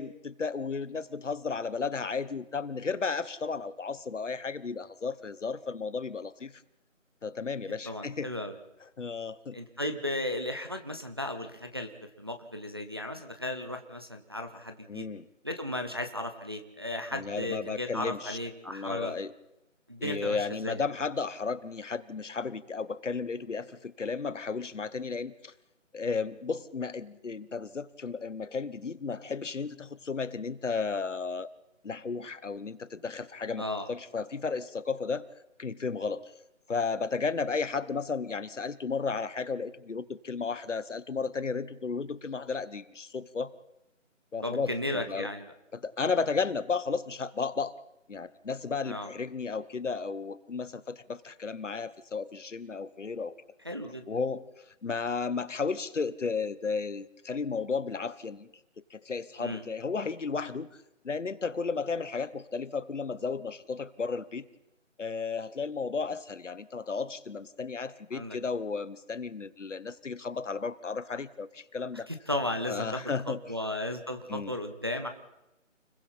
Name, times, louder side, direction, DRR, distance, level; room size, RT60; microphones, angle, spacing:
voice 1, 0.0-6.6 7.2-8.3 9.0-9.6 14.9-15.2 17.1-18.4 18.7-19.3 20.0-25.5 25.9-31.5 31.8-35.3 35.6-36.3 36.7-43.5 44.3-45.3 45.7-47.7 48.1-53.3 54.1-54.4 54.8-58.5 58.9-60.7 61.0-64.4 65.0-72.1 72.7-73.4 74.3-74.5, left 5 dB, 65° left, 15 dB, 1.3 m, -33 dB
voice 2, 7.9-8.6 9.5-15.1 15.4-19.1 19.9-20.8 33.6-33.9 44.4-45.5 48.9-49.1 53.6-54.1 59.4-59.6 68.1-68.4 72.1-75.1, left 1 dB, 20° right, 6 dB, 0.8 m, -35 dB
29.5 x 21.5 x 4.4 m, 0.91 s
figure-of-eight pair, 170°, 39 cm